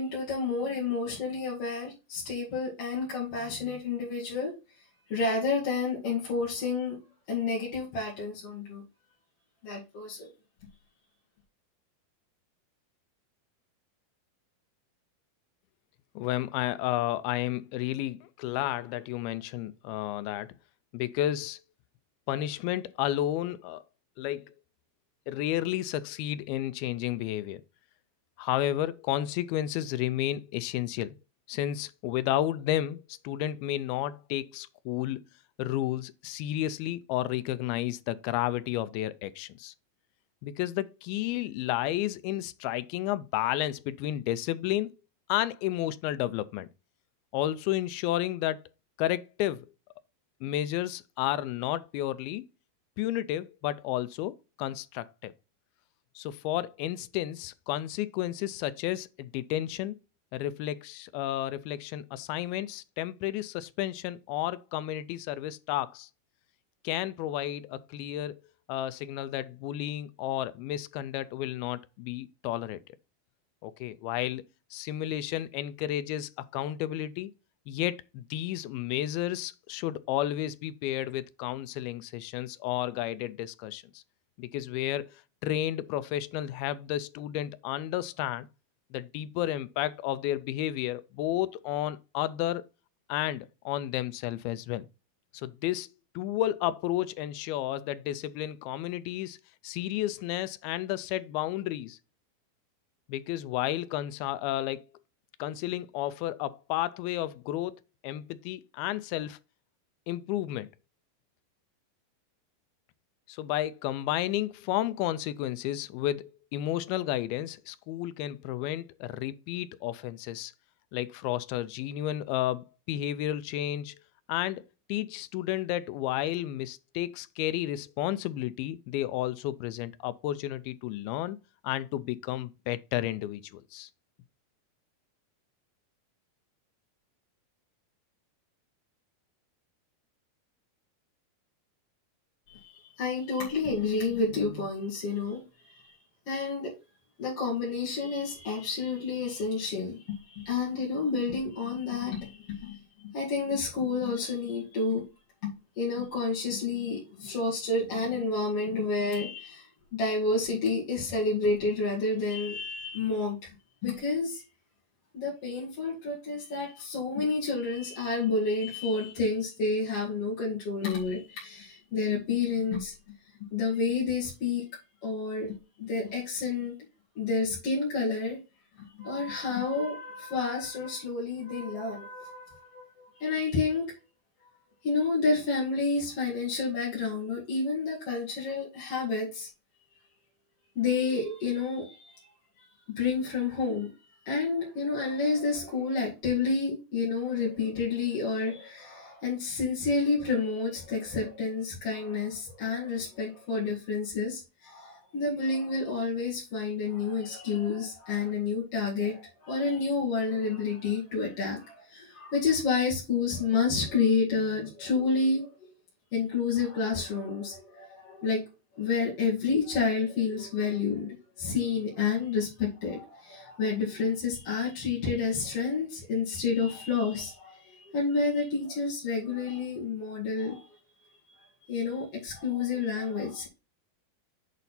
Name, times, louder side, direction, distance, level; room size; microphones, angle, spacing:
voice 1, 0.0-4.5 5.1-7.0 7.3-8.8 9.6-10.3 142.5-145.9 146.3-146.7 147.2-152.8 153.1-155.1 155.4-163.5 163.8-164.4 165.1-172.9 173.5-174.6 175.0-176.7 177.2-178.4 179.0-183.9 184.8-189.5 190.8-192.3 193.0-193.9 194.2-215.5 216.1-218.4 218.8-230.7 231.0-233.5, left 4 dB, 45° left, 2.8 m, -30 dB
voice 2, 16.2-20.6 20.9-21.6 22.3-23.8 24.2-24.5 25.3-27.6 28.4-31.2 31.5-35.2 35.6-39.7 40.4-44.9 45.3-46.7 47.3-48.6 49.0-49.7 50.4-52.5 53.0-55.3 56.2-60.0 60.3-66.1 66.8-68.4 68.7-72.8 73.6-74.4 74.7-77.3 77.7-84.0 84.4-85.1 85.4-88.5 88.9-92.6 93.1-94.9 95.4-95.9 96.2-99.4 99.6-102.0 103.1-104.8 105.4-109.4 110.1-110.7 113.3-120.5 120.9-124.0 124.3-124.6 124.9-131.4 131.6-133.9, left 13 dB, 80° left, 2.4 m, -32 dB
8.2 x 4.0 x 4.2 m
omnidirectional pair, 4.5 m